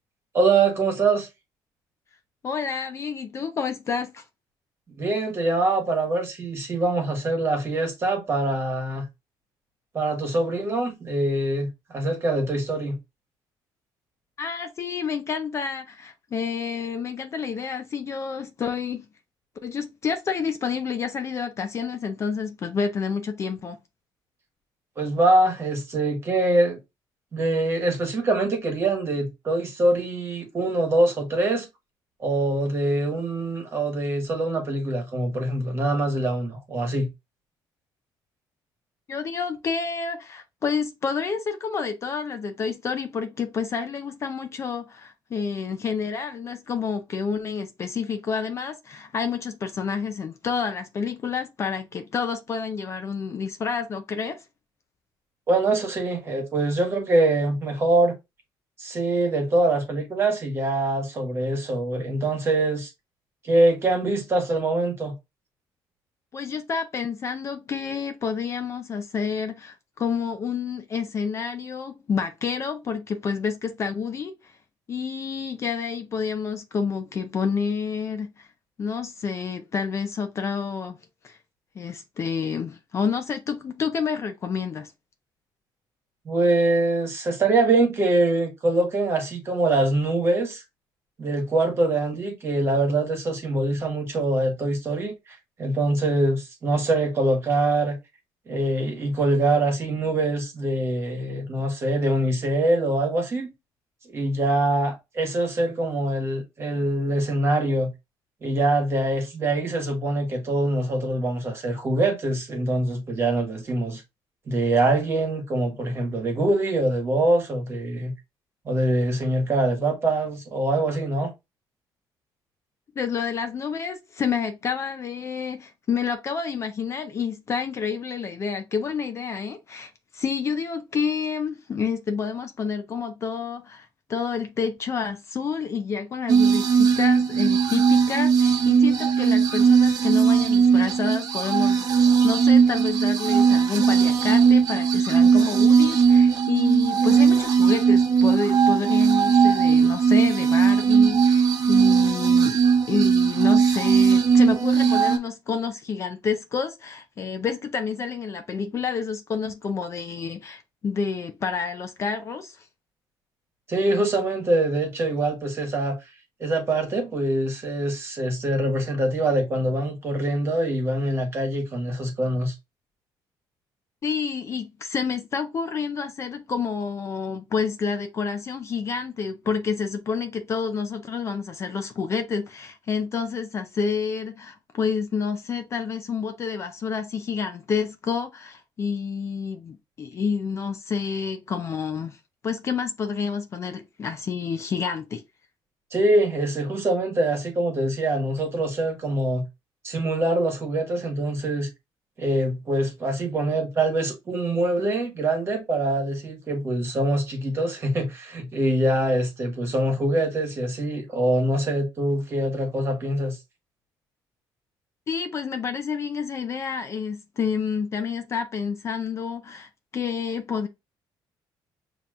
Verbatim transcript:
Hola, ¿cómo estás? Hola, bien, ¿y tú cómo estás? Bien, te llamaba para ver si, si vamos a hacer la fiesta para, para tu sobrino eh, acerca de Toy Story. Ah, sí, me encanta, eh, me encanta la idea. Sí, yo estoy, pues yo ya estoy disponible, ya salí de vacaciones, entonces pues voy a tener mucho tiempo. Pues va, este, que de, específicamente querían de Toy Story uno, dos o tres o de un o de solo una película, como por ejemplo, nada más de la uno o así. Yo digo que pues podría ser como de todas las de Toy Story, porque pues a él le gusta mucho eh, en general, no es como que un en específico. Además, hay muchos personajes en todas las películas para que todos puedan llevar un disfraz, ¿no crees? Bueno, eso sí, eh, pues yo creo que mejor sí de todas las películas y ya sobre eso. Entonces, ¿qué, qué han visto hasta el momento? Pues yo estaba pensando que podríamos hacer como un escenario vaquero, porque pues ves que está Woody y ya de ahí podríamos como que poner, no sé, tal vez otro, este, o no sé, ¿tú, tú qué me recomiendas? Pues estaría bien que coloquen así como las nubes del cuarto de Andy, que la verdad eso simboliza mucho a Toy Story. Entonces, no sé, colocar eh, y colgar así nubes de, no sé, de unicel o algo así. Y ya eso es ser como el, el escenario. Y ya de ahí, de ahí se supone que todos nosotros vamos a hacer juguetes. Entonces, pues ya nos vestimos de alguien, como por ejemplo de Woody o de Buzz o de, o de Señor Cara de Papas o algo así, ¿no? Pues lo de las nubes se me acaba de, me lo acabo de imaginar y está increíble la idea. Qué buena idea, ¿eh? Sí, yo digo que este podemos poner como todo, todo el techo azul y ya con las nubecitas eh, típicas. Y siento que las personas que no vayan disfrazadas podemos, no sé, tal vez darles algún paliacate para que se vean como Udis. Y pues hay muchos juguetes, pod- podrían irse de, no sé, de Barbie y, y no sé, se me ocurre poner unos conos gigantescos. Eh, ¿ves que también salen en la película de esos conos como de, de para los carros? Sí, justamente, de hecho, igual pues esa, esa parte pues es este, representativa de cuando van corriendo y van en la calle con esos conos. Sí, y se me está ocurriendo hacer como pues la decoración gigante, porque se supone que todos nosotros vamos a hacer los juguetes. Entonces hacer pues no sé, tal vez un bote de basura así gigantesco y, y y no sé como pues qué más podríamos poner así gigante. Sí, este, justamente así como te decía, nosotros ser como simular los juguetes, entonces, eh, pues así poner tal vez un mueble grande para decir que pues somos chiquitos y ya, este, pues somos juguetes y así, o no sé, tú qué otra cosa piensas. Sí, pues me parece bien esa idea. Este, mm, también estaba pensando que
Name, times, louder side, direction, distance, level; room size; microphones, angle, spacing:
voice 1, 0.3-1.3 5.0-9.1 9.9-12.9 25.0-26.8 27.3-31.7 32.2-37.1 55.5-58.1 58.8-62.9 63.4-65.1 86.2-90.6 91.2-98.0 98.5-103.5 104.1-107.9 108.4-114.0 114.5-118.1 118.6-121.3 163.7-166.0 166.4-172.5 195.9-199.5 199.8-201.7 202.2-213.4, right 2 dB, 30° right, 1.4 m, -24 dB
voice 2, 2.4-4.2 14.4-19.0 19.6-23.8 39.1-54.4 66.3-74.6 74.9-78.5 78.8-81.0 81.2-81.4 81.8-84.9 123.0-162.7 174.0-192.2 192.4-195.2 215.1-220.7, left 6 dB, 35° left, 0.5 m, -29 dB
sound 1, 136.3-155.2, right 6 dB, 45° right, 0.9 m, -18 dB
7.1 x 2.9 x 2.4 m
cardioid pair, 170°, 9 cm